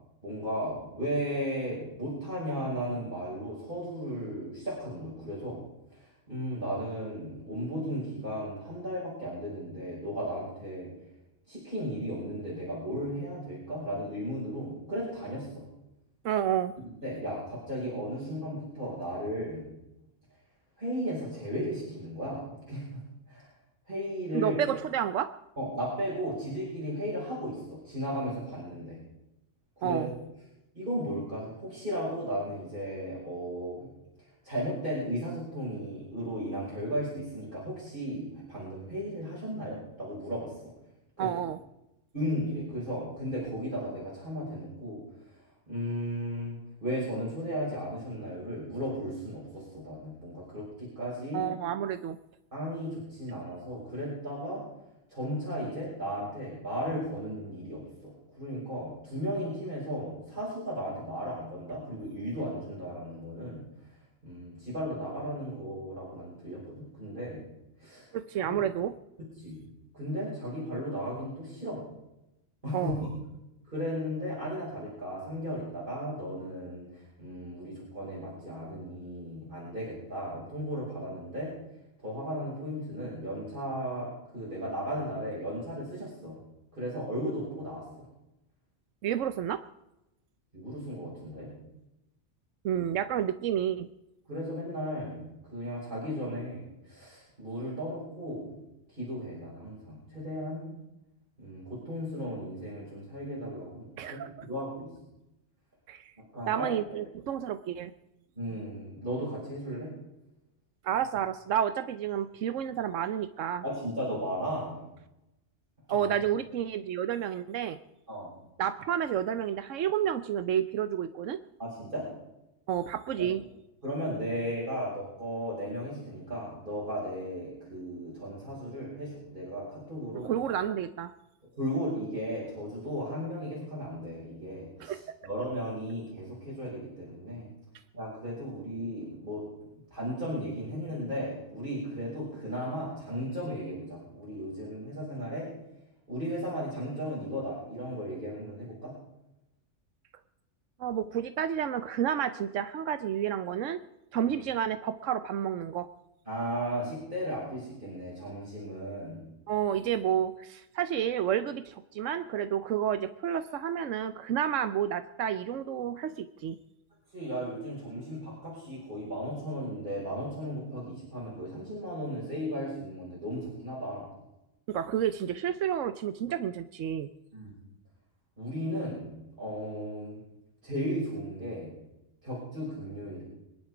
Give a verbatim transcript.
뭔가 왜 못하냐라는 말로 서술을 시작하는 거예요. 그래서 음 나는 온보딩 기간 한 달밖에 안 됐는데 너가 나한테 시킨 일이 없는데 내가 뭘 해야 될까? 라는 의문으로 그래도 다녔어. 어, 어. 근데 야 갑자기 어느 순간부터 나를 회의에서 제외를 시키는 거야. 너 빼고 회의를 초대한 거야? 어, 나 빼고 지들끼리 회의를 하고 있어. 지나가면서 봤는데. 그래, 어. 이건 뭘까? 혹시라도 나는 이제, 어, 잘못된 의사소통으로 인한 결과일 수도 있으니까 혹시 방금 회의를 하셨나요? 라고 물어봤어. 어, 그래서 어. 응, 이래. 그래서 근데 거기다가 내가 차마 대놓고, 음, 왜 저는 초대하지 않으셨나요?를 물어볼 수는 없었어. 나는 뭔가 어, 그렇게까지 아무래도. 안이 좋진 않아서 그랬다가 점차 이제 나한테 말을 거는 일이 없어. 그러니까 두 명인 팀에서 사수가 나한테 말을 안 건다? 그리고 일도 안 준다는 거는 음, 지발로 나가라는 거라고 나는 들렸거든. 근데 그렇지, 아무래도. 그치. 근데 자기 발로 나가긴 또 싫어. 어. 그랬는데 아니나 다를까 삼 개월 있다가 너는 음, 우리 조건에 맞지 않으니 안 되겠다 통보를 받았는데 더 화가 나는 포인트는 연차 그 내가 나가는 날에 연차를 쓰셨어. 그래서 얼굴도 못 보고 나왔어. 일부러 썼나? 일부러 쓴 거 같은데. 음, 약간 느낌이. 그래서 맨날 그냥 자기 전에 물 떠놓고 기도해. 난 항상 최대한 음, 고통스러운 인생을 좀 살게 해달라고 그렇게 기도하고 있어. 약간 남은 어, 인생 고통스럽길. 음, 너도 같이 해줄래? 알았어, 알았어. 나 어차피 지금 빌고 있는 사람 아 많으니까. 진짜 너 많아? 어, 나 지금 우리 팀 이제 여덟 명인데, 어. 나 포함해서 여덟 명인데, 한 일곱 명 지금 매일 빌어주고 있거든? 아 진짜? 어, 바쁘지. 그러면 내가 너 거 네 명 해줄 테니까 너가 내 그 전 사수를 해줘. 내가 카톡으로 골고루 나누면 되겠다. 골고루 이게 저주도 한 명이 계속하면 안 돼. 이게 여러 명이 계속 해줘야 되기 때문에 야 그래도 우리 뭐 단점 얘긴 했는데 우리 그래도 그나마 장점 얘기해보자. 우리 요즘 회사 생활에 우리 회사만의 장점은 이거다. 이런 걸 얘기 한번 해볼까? 어, 뭐 굳이 따지자면 그나마 진짜 한 가지 유일한 거는 점심시간에 법카로 밥 먹는 거. 아 식대를 아낄 수 있겠네. 점심은. 어, 이제 뭐, 사실 월급이 적지만 그래도 그거 이제 플러스 하면은 그나마 뭐 낫다 이 정도 할 수 있지. 그치, 야, 요즘 점심 밥값이 거의 만 오천 원인데, 만 오천 원 곱하기 이십 하면 거의 삼십만 원을 세이브할 수 있는 건데, 너무 좋긴 하다. 그러니까 그게 진짜 실수령으로 치면 진짜 괜찮지. 음. 우리는, 어, 제일 좋은 게 격주 금요일.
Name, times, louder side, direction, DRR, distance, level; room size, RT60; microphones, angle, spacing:
voice 1, 0.2-5.6 5.9-10.9 11.5-15.7 16.8-19.6 20.8-23.0 23.3-23.5 23.9-24.5 25.6-29.0 29.8-30.1 30.7-33.9 34.2-40.5 41.2-41.3 42.1-45.0 45.7-51.4 52.5-54.6 55.1-63.6 64.2-67.4 67.8-68.1 68.4-68.5 69.4-69.6 69.9-71.8 72.6-73.1 73.7-81.5 82.0-86.4 86.7-87.8 90.5-91.5 92.7-92.8 94.3-95.2 95.5-98.6 98.9-100.7 101.4-104.2 104.5-104.9 106.2-107.0 108.4-109.9 113.6-114.8 115.9-116.1 118.1-118.3 121.6-122.1 123.2-123.3 123.8-130.3 131.5-137.5 137.9-145.5 146.1-148.9 156.3-159.2 167.1-174.1 177.3-177.5 178.4-180.2 180.6-181.7 182.2-183.2, equal, 45° right, -7 dB, 6.4 m, -35 dB
voice 2, 16.2-16.7 24.3-25.3 29.8-30.1 41.2-41.6 51.3-52.2 68.1-68.9 72.7-73.1 89.0-89.6 92.6-93.9 104.0-104.3 105.9-106.1 106.5-107.9 110.8-113.6 115.9-117.8 118.6-121.4 122.7-123.4 130.2-131.1 134.8-135.0 150.8-153.8 154.1-155.9 159.5-166.6 174.7-177.1, right 10 dB, 85° right, 12 dB, 1.1 m, -30 dB
25.5 x 11.0 x 5.0 m, 0.91 s
omnidirectional pair, 1.3 m